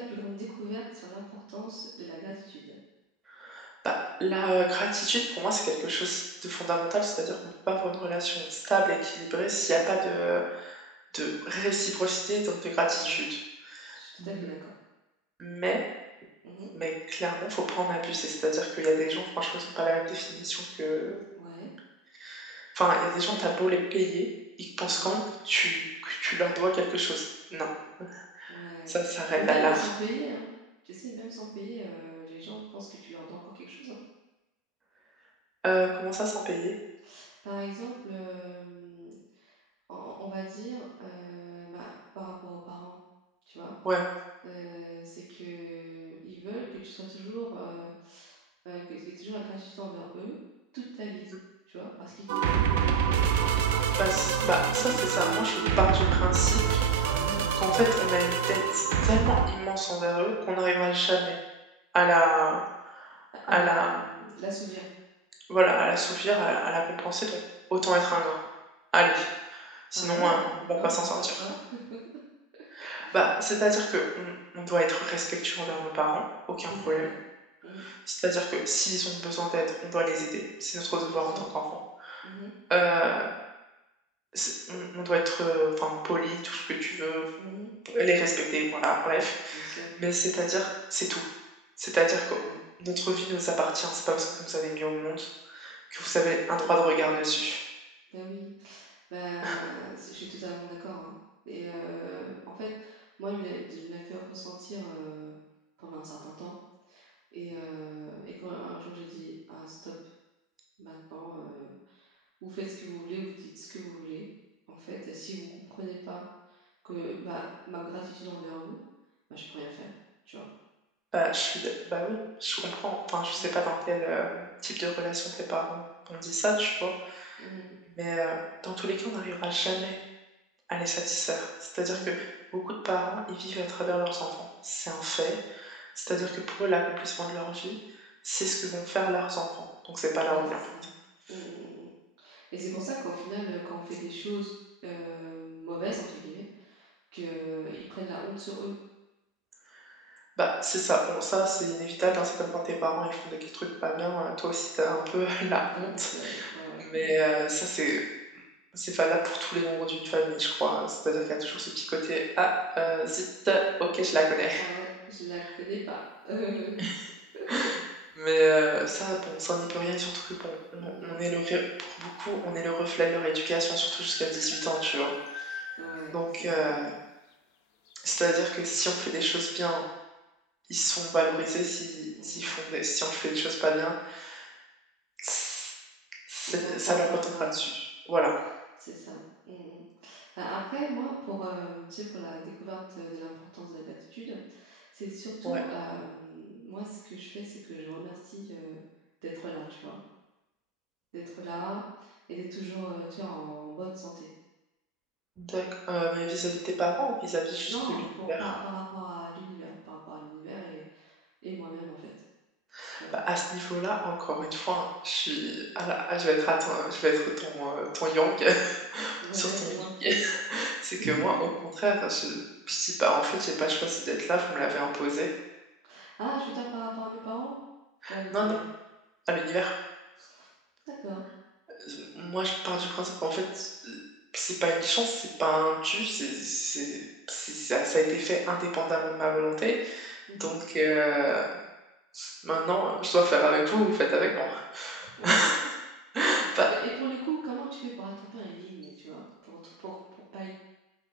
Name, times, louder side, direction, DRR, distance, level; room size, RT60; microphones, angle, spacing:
voice 1, 0.0-2.8 9.5-9.8 13.0-13.2 13.9-14.7 16.4-16.7 21.3-21.7 23.3-23.6 24.9-25.1 28.5-30.5 30.8-34.0 37.0-39.6 39.9-41.9 42.1-43.0 43.5-43.7 44.4-50.4 50.7-51.3 51.7-53.0 57.2-57.5 60.9-61.1 63.5-64.9 66.3-66.5 67.0-67.1 69.9-70.4 70.8-72.2 72.6-73.2 76.7-77.1 77.6-77.8 81.0-81.4 82.2-82.5 87.4-87.7 89.5-89.9 92.4-92.6 96.7-97.0 98.1-101.2 101.5-105.3 105.8-106.5 106.9-109.9 110.8-112.1 112.4-114.3 114.7-118.8 119.3-119.9 120.2-120.5 123.3-123.5 127.4-127.6 131.9-132.2 136.1-136.3 140.2-140.4 140.7-140.9 141.3-141.9 142.2-144.5 144.8-148.7 152.1-152.2 154.9-155.2 155.7-157.2 164.6-166.0 166.2-166.8 167.3-167.7 170.8-171.2 175.8-176.1 176.4-176.7 181.1-181.5 182.1-182.5 186.5-187.6 188.8-189.2 189.5-198.8 199.2-200.0 201.1-204.3 206.4-206.6 207.7-212.1 212.9-213.2 215.4-215.6 219.2-219.9 221.0-221.4 225.8-227.5 228.1-228.6 230.2-230.5 230.9-231.2 240.3-240.5 245.0-245.3 246.4-250.5, right 3 dB, 65° right, -5 dB, 0.8 m, -39 dB
voice 2, 3.3-3.9 4.2-14.5 15.4-15.8 16.7-21.2 22.2-24.3 24.6-27.2 27.5-27.7 28.0-29.8 35.6-36.7 43.8-44.0 54.0-61.3 61.9-64.0 65.5-67.4 67.7-68.4 68.9-71.3 72.7-76.2 76.6-77.1 77.7-81.3 82.0-82.3 82.7-83.3 84.3-87.2 87.9-91.3 91.8-92.4 92.8-97.6 99.4-99.6 121.1-127.5 128.0-130.0 130.7-132.2 132.6-140.6 141.3-141.4 149.7-149.9 150.4-156.5 156.8-158.0 158.7-164.6 166.8-167.0 167.5-167.8 168.2-175.7 176.1-176.9 178.0-179.8 180.7-184.5 185.2-185.7 186.3-187.1 187.5-188.4 195.4-195.6 205.4-208.5 212.7-219.7 220.0-221.5 221.8-225.3 228.0-228.6 229.3-229.7 231.8-234.0 234.3-237.0 237.3-241.5 242.1-245.7 246.1-246.7, right 2 dB, 15° right, -1 dB, 0.6 m, -29 dB
sound 1, 52.3-59.5, right 8 dB, 90° right, 0.3 m, -26 dB
sound 2, 166.5-167.0 168.8-169.2 169.5-169.6 169.8-170.3 171.1-171.2 171.4-171.5 173.1-173.2 174.1-176.4 176.7-176.8 177.3-177.4 177.9-178.0, left 4 dB, 60° left, 0.3 m, -42 dB
5.1 x 2.9 x 2.4 m, 0.98 s
supercardioid pair, 180°, 0 cm